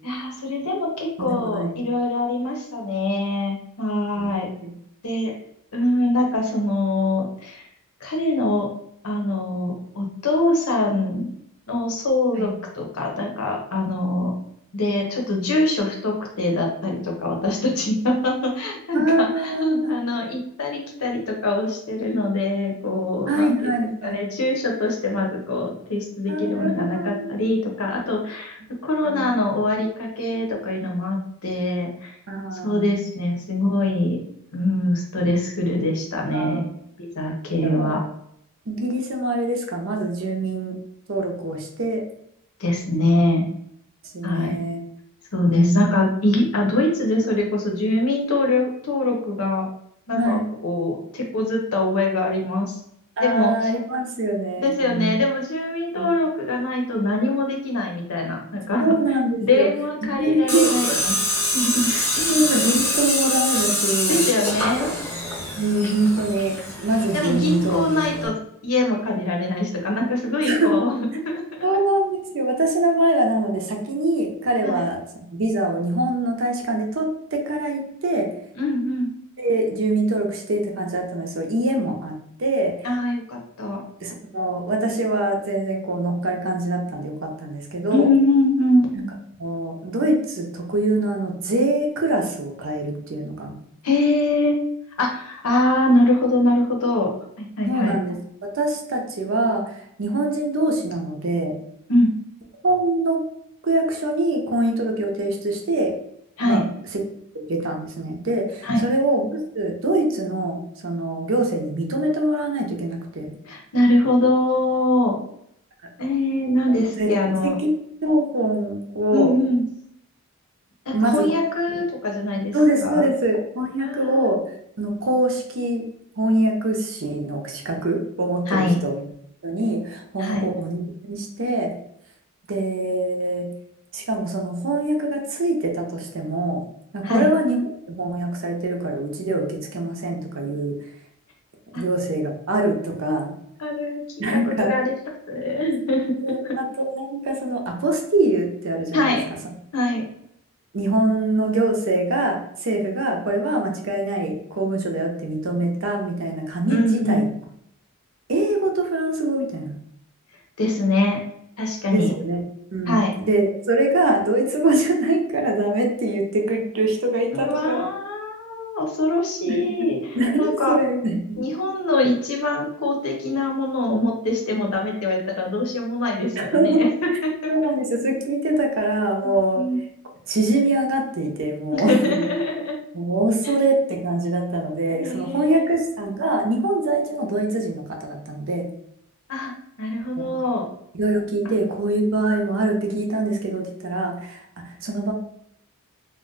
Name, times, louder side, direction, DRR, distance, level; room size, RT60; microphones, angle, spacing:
voice 1, 0.0-4.5 5.0-5.3 5.7-7.6 8.0-8.7 9.0-11.3 11.7-14.3 14.7-23.7 24.0-32.1 32.5-34.2 34.5-36.6 37.0-38.0 42.6-43.5 44.2-44.5 45.3-49.7 50.1-52.7 53.2-53.5 54.6-58.9 59.4-61.2 61.5-61.9 62.2-62.4 64.1-64.9 67.1-68.3 68.6-71.0 71.2-71.4 74.6-74.8 78.6-79.1 82.8-83.8 87.9-88.9 93.8-94.6 95.0-97.1 97.4-97.9 101.9-102.1 106.4-106.6 108.6-108.8 113.4-115.2 116.0-117.6 119.1-119.6 120.9-122.5 122.8-123.1 123.8-124.3 128.5-128.8 130.2-130.4 137.0-137.3 141.7-141.8 142.9-143.2 143.6-144.0 144.4-144.9 145.3-146.1 146.5-146.6 148.9-149.3 149.7-150.0 156.7-157.2 160.6-161.2 161.6-162.1 162.9-163.1 167.4-170.9 171.4-177.5 179.2-179.8 181.7-182.8 183.4-183.5 184.9-185.7 189.3-189.5 189.8-190.6, left 2 dB, 85° left, 1 dB, 0.7 m, -23 dB
voice 2, 1.2-1.8 4.2-4.3 4.6-4.7 12.4-12.5 16.8-17.0 18.9-19.9 23.3-24.2 26.3-27.4 29.0-29.3 32.3-33.0 36.3-36.7 37.6-38.0 38.7-40.8 41.1-42.0 44.1-44.8 45.4-45.9 50.1-50.5 53.2-55.2 56.0-56.1 58.8-59.7 60.0-60.7 61.9-64.2 65.6-67.8 70.5-70.8 71.6-78.3 79.4-82.7 84.0-88.1 88.9-89.0 89.4-93.6 97.6-101.6 102.6-103.2 103.6-105.9 106.4-106.6 107.3-113.3 117.0-117.1 117.4-117.5 118.0-119.3 120.9-121.3 122.5-124.4 124.8-125.9 126.2-129.0 129.4-131.7 132.5-133.5 133.9-136.6 136.9-140.8 141.8-143.3 144.2-144.7 146.2-149.2 150.7-157.2 158.3-159.8 161.9-162.4 162.7-167.9 169.5-169.9 170.2-171.4 176.4-176.8 177.5-179.6 180.3-182.2 182.9-188.7 190.2-190.3 190.9-195.1, right 1 dB, 60° right, 2 dB, 0.6 m, -23 dB
Tools, 60.5-68.3, left 1 dB, 10° left, 0.8 m, -25 dB
2.5 x 2.1 x 3.8 m, 0.72 s
head